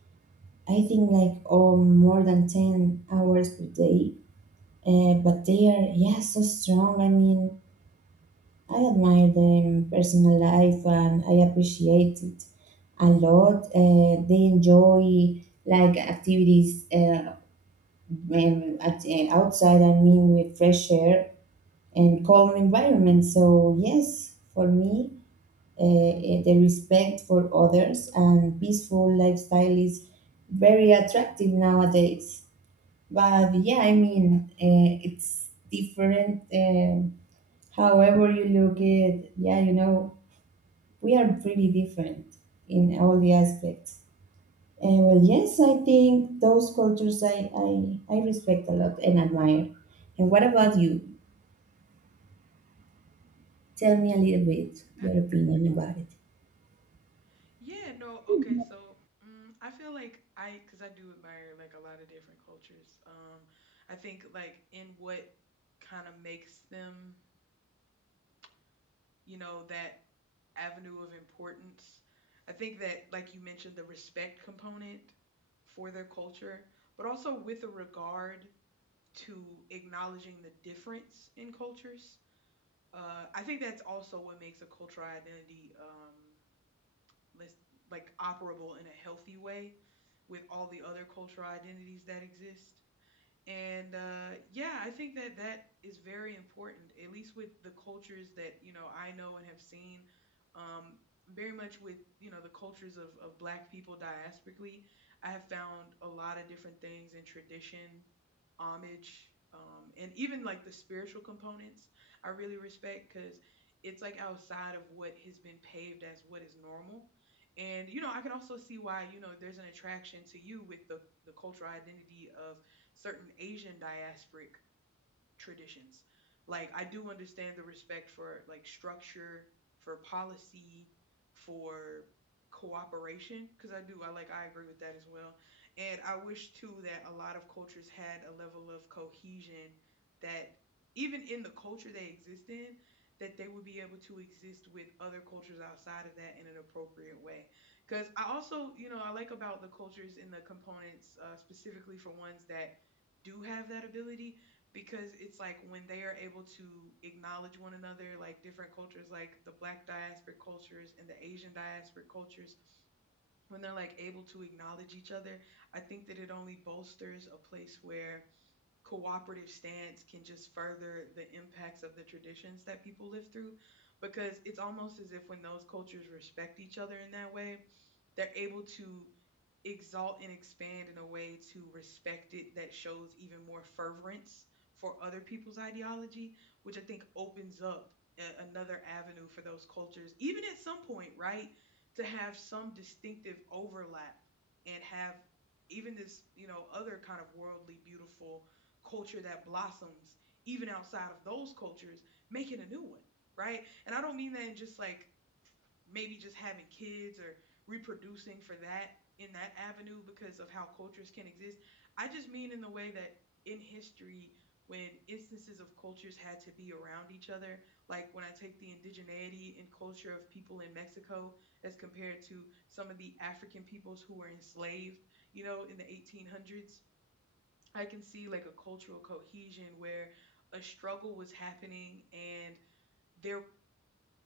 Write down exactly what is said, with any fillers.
I think like oh more than ten hours per day. Uh, but they are yeah so strong. I mean, I admire them personal life and I appreciate it a lot. Uh, they enjoy like activities uh, um, at, uh, outside. I mean, with fresh air and calm environment. So yes, for me, uh, uh, the respect for others and peaceful lifestyle is very attractive nowadays. But yeah, I mean, uh, it's different. Um however you look at, yeah, you know, we are pretty different in all the aspects. And well, yes, I think those cultures I, I, I respect a lot and admire. And what about you? Tell me a little bit your opinion about it. Yeah, no, okay, so mm, I feel like I, because I do admire like a lot of different cultures. Um, I think like in what kind of makes them, you know, that avenue of importance. I think that, like you mentioned, the respect component for their culture, but also with a regard to acknowledging the difference in cultures. Uh, I think that's also what makes a cultural identity um, less like operable in a healthy way with all the other cultural identities that exist. And uh, yeah, I think that that is very important, at least with the cultures that you know I know and have seen. Um, very much with you know the cultures of of Black people diasporically, I have found a lot of different things in tradition, homage, um, and even like the spiritual components. I really respect because it's like outside of what has been paved as what is normal. And you know, I can also see why you know there's an attraction to you with the the cultural identity of certain Asian diasporic traditions. Like I do understand the respect for like structure, for policy, for cooperation because I do I like I agree with that as well. And I wish too that a lot of cultures had a level of cohesion that even in the culture they exist in that they would be able to exist with other cultures outside of that in an appropriate way. Because I also, you know, I like about the cultures in the components, uh, specifically for ones that do have that ability, because it's like when they are able to acknowledge one another, like different cultures, like the Black diasporic cultures and the Asian diasporic cultures, when they're like able to acknowledge each other, I think that it only bolsters a place where cooperative stance can just further the impacts of the traditions that people live through, because it's almost as if when those cultures respect each other in that way, they're able to exalt and expand in a way to respect it that shows even more fervorance for other people's ideology, which I think opens up a- another avenue for those cultures, even at some point, right? To have some distinctive overlap and have even this, you know, other kind of worldly, beautiful culture that blossoms even outside of those cultures, making a new one, right? And I don't mean that in just like maybe just having kids or reproducing for that in that avenue because of how cultures can exist. I just mean in the way that in history, when instances of cultures had to be around each other, like when I take the indigeneity and culture of people in Mexico as compared to some of the African peoples who were enslaved, you know, in the eighteen hundreds, I can see like a cultural cohesion where a struggle was happening and there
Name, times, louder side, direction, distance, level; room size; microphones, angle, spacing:
voice 1, 0.7-4.1 4.9-7.6 8.7-12.4 13.0-17.4 18.1-21.3 21.9-24.3 24.6-25.2 25.8-30.0 30.5-32.4 33.1-35.2 35.7-37.1 37.7-40.1 41.0-42.2 42.7-43.8 44.8-49.7 50.2-51.1 53.8-54.7 55.0-56.1 58.3-58.6, right 4 dB, 35° right, 0.4 m, -21 dB
voice 2, 57.3-58.9 59.2-65.2 65.8-67.2 69.3-69.9 70.6-72.0 72.3-75.0 75.7-78.5 79.1-82.2 82.9-86.4 87.3-87.5 87.9-89.7 90.3-92.7 93.0-100.0 100.5-101.0 101.3-108.0 108.6-121.0 121.2-124.5 125.4-129.4 129.8-130.9 131.4-132.0 132.5-139.7 140.2-140.5 141.0-152.7 153.2-162.8 163.5-168.2 168.8-179.1 179.6-184.4 184.8-187.8 188.2-194.1 194.7-195.2 195.7-200.1 200.5-203.0 203.4-205.0 205.9-207.3 207.7-208.9 209.2-213.1 213.5-214.3 214.7-221.3 221.6-226.8 227.7-232.6 233.2-233.4, right 2 dB, 65° right, 1.8 m, -46 dB
13.0 x 6.8 x 3.7 m
head